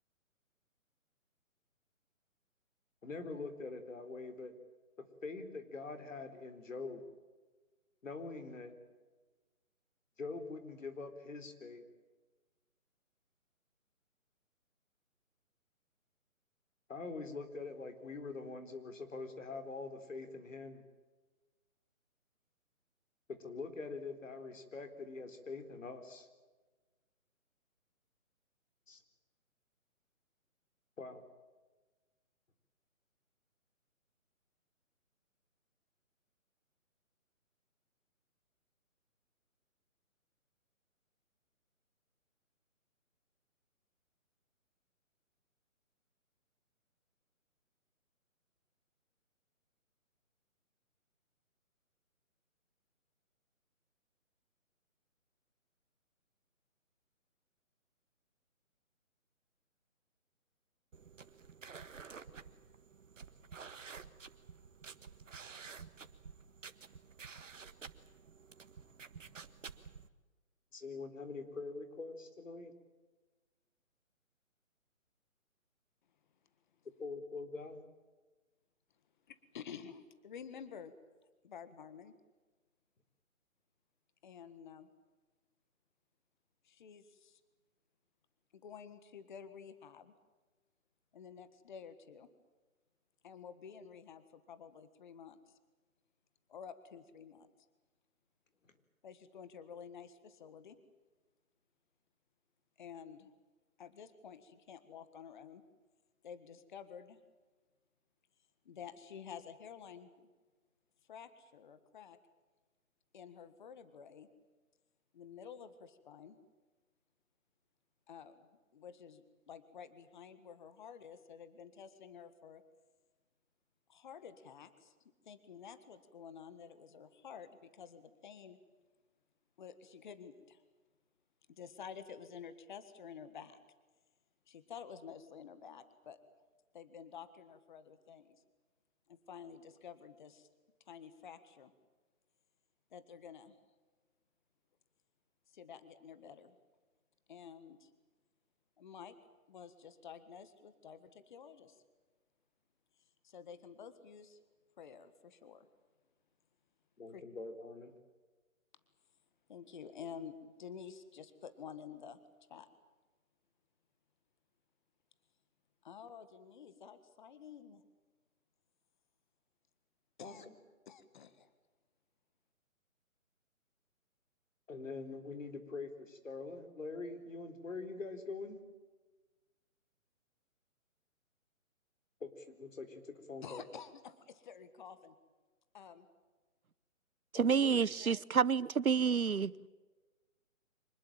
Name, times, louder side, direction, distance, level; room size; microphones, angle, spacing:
voice 1, 3.0-4.5 5.2-7.0 8.0-8.8 10.2-11.8 16.9-20.8 23.3-26.3 28.9-29.0 31.0-31.2 70.7-72.7 77.0-77.8 157.0-158.0 170.2-170.5 174.7-178.6 182.2-183.6 187.3-187.8, left 3 dB, 65° left, 4.2 m, -44 dB
sound 1, 60.9-70.1, right 5 dB, 65° right, 1.7 m, -51 dB
voice 2, 79.3-80.9 81.4-82.1 84.2-84.9 86.6-87.4 88.5-90.1 91.1-92.3 93.2-95.4 96.5-97.5 99.0-100.8 102.8-103.3 103.8-105.6 106.2-107.2 108.7-110.3 111.1-112.2 113.1-114.3 115.1-116.4 118.1-122.6 123.9-124.9 125.2-128.6 129.6-130.6 131.5-133.6 134.5-136.2 136.7-138.4 139.1-140.5 140.9-141.7 142.9-143.6 145.5-146.6 147.3-147.9 148.8-149.2 149.5-151.8 153.2-154.4 154.8-155.7 157.1-157.2 159.5-162.2 162.5-162.7 165.8-167.8 170.2-170.5 170.9-171.5 183.4-185.2 185.7-186.1 187.6-188.2, left 7 dB, 35° left, 1.7 m, -51 dB
voice 3, 187.3-189.5, right 6 dB, 90° right, 0.9 m, -29 dB
25.5 x 20.0 x 9.0 m
figure-of-eight pair, 150°, 41 cm